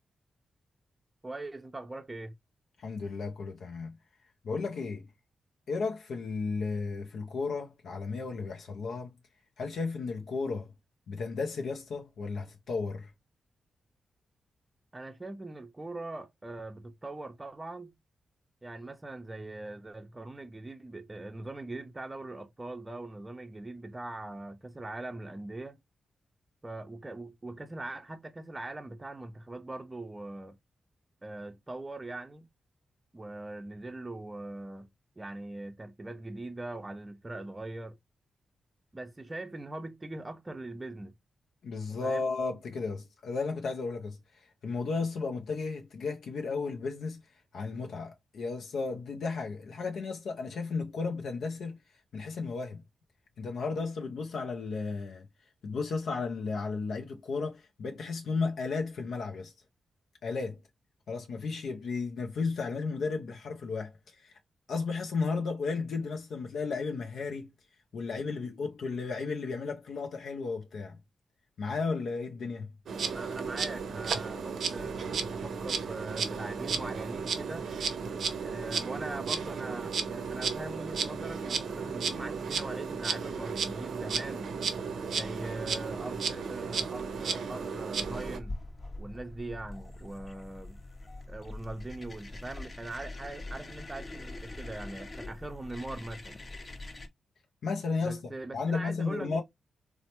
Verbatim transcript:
كويس، انت اخبارك ايه؟ الحمد لله كله تمام. بقول لك ايه، ايه رايك في ال- في الكوره العالميه واللي بيحصل لها؟ هل شايف ان الكوره بتندثر يا اسطى ولا هتتطور؟ انا شايف ان الكوره آه، بتتطور طبعا. يعني مثلا زي زي القانون الجديد ب- آه، النظام الجديد بتاع دوري الابطال ده، والنظام الجديد بتاع كاس العالم للانديه. ف وك- وكاس العالم، حتى كاس العالم بتاع المنتخبات برضو آه، آه، اتطور يعني. ونزل له آه، يعني ترتيبات جديده، وعدد الفرق اتغير. بس شايف ان هو بيتجه اكتر للبيزنس. انت فاهم؟ بالظبط كده يا اسطى، ده اللي انا كنت عايز اقول لك يا اسطى. الموضوع يا اسطى بقى متجه اتجاه كبير قوي للبيزنس عن المتعه يا اسطى. دي, دي حاجه. الحاجه التانيه يا اسطى، انا شايف ان الكوره بتندثر من حيث المواهب. انت النهارده يا اسطى بتبص على ال بتبص يا اسطى على ال- على لعيبه الكوره، بقيت تحس ان هم الات في الملعب يا اسطى. آلات. خلاص مفيش بينفذوا تعليمات المدرب بالحرف الواحد. اصبح يحصل النهارده قليل جدا اصلا لما تلاقي اللعيب المهاري واللعيب اللي بيقط واللعيب اللي بيعمل لك لقطه حلوه وبتاع. معايا ولا ايه الدنيا؟ انا انا معاك. انا بس كنت بفكر في في لاعبين معينين كده. آه، هو انا برضو انا يعني انا فاهم وجهة نظرك. يعني مثلا من ضمن معاك فيه نوعية اللعيبة البرازيليين زمان، زي آه، ار آه، ار ار ناين والناس دي يعني، و آه، ورونالدينيو. وانت فاهم، انا عارف عارف ان انت عايز تقول كده، يعني كان اخرهم نيمار مثلا. مثلا يا بس اسطى بس انا وعندك عايز مثلا اقول لك، نيمار.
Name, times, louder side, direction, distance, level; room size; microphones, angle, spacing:
voice 1, 1.2-2.3 14.9-17.9 18.6-25.8 26.6-30.6 31.2-32.5 33.1-34.9 35.2-38.0 38.9-41.1 41.9-42.2 73.1-77.7 78.4-84.5 85.1-88.6 89.0-90.8 91.3-96.4 98.0-99.4, right 2 dB, 25° right, 0.5 m, -41 dB
voice 2, 2.8-4.0 4.4-5.1 5.7-9.1 9.6-10.7 11.1-13.1 41.6-47.2 47.5-51.8 52.1-52.8 53.4-55.3 55.6-59.5 60.2-60.6 61.1-64.3 64.7-67.5 67.9-71.0 71.6-72.7 97.6-98.2 98.5-99.4, left 4 dB, 75° left, 0.4 m, -34 dB
Insect, 72.9-88.4, right 5 dB, 75° right, 0.5 m, -34 dB
sound 1, 88.0-97.1, left 2 dB, 40° left, 0.7 m, -43 dB
3.1 x 2.0 x 2.8 m
supercardioid pair, 45°, 0 cm